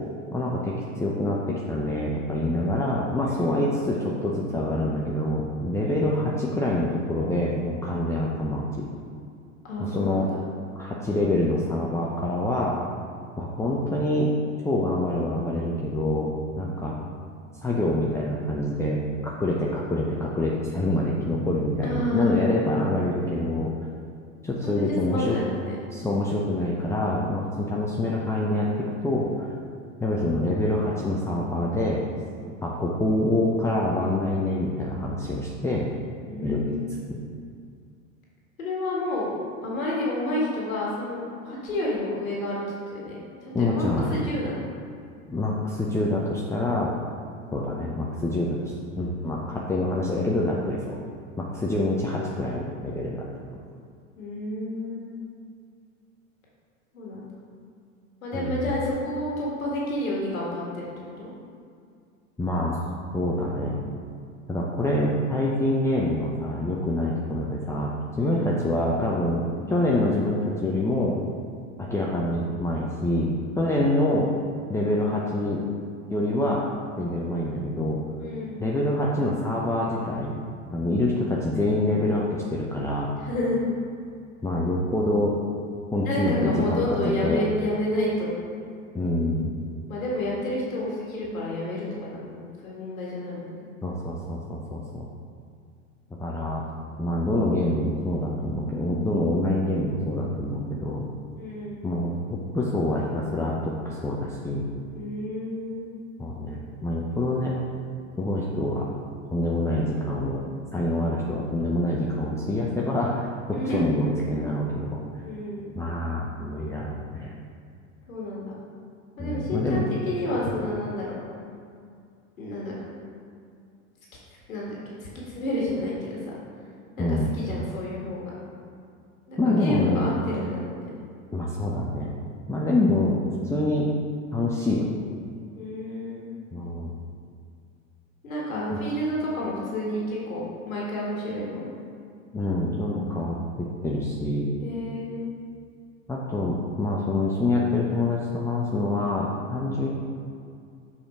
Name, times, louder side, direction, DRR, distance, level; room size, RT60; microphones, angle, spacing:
voice 1, 0.3-8.9 9.8-10.3 10.8-12.8 13.4-14.3 14.6-17.0 17.6-23.7 24.4-25.4 25.9-29.5 30.0-32.0 32.6-35.9 36.4-36.6 43.5-44.2 45.3-47.0 47.5-51.0 51.4-53.3 58.3-58.7 62.4-62.8 63.1-63.7 64.5-71.1 71.8-74.3 74.7-75.6 76.1-76.6 77.0-78.0 78.6-80.4 80.7-83.1 84.4-85.4 85.9-87.0 87.2-87.4 88.9-89.5 93.8-95.0 96.2-96.6 97.0-101.0 101.8-104.7 106.2-107.5 108.2-108.9 109.3-110.4 110.7-115.0 115.7-117.3 119.2-119.9 127.0-127.3 129.4-130.1 131.3-132.1 132.5-133.9 134.3-134.9 136.5-137.0 138.7-138.8 142.3-144.5 146.1-149.9, left 1 dB, 5° left, -4 dB, 0.6 m, -26 dB
voice 2, 3.2-3.6 5.8-6.3 9.6-10.4 21.8-22.5 24.7-25.8 26.1-26.2 36.2-37.1 38.6-39.3 39.6-42.6 42.9-43.2 43.6-44.6 54.2-55.1 56.9-57.3 58.2-61.3 68.2-68.5 78.2-78.6 83.2-83.6 86.1-88.3 89.9-93.6 101.4-101.8 104.9-105.9 113.5-113.9 115.2-115.7 118.1-118.5 119.2-121.2 122.4-122.7 124.5-126.2 127.0-128.3 129.3-130.9 135.5-136.3 138.2-141.7 144.6-145.2, left 1 dB, 80° left, -5 dB, 1.8 m, -30 dB
6.8 x 4.3 x 5.0 m, 2.3 s
hypercardioid pair, 90°, 40 cm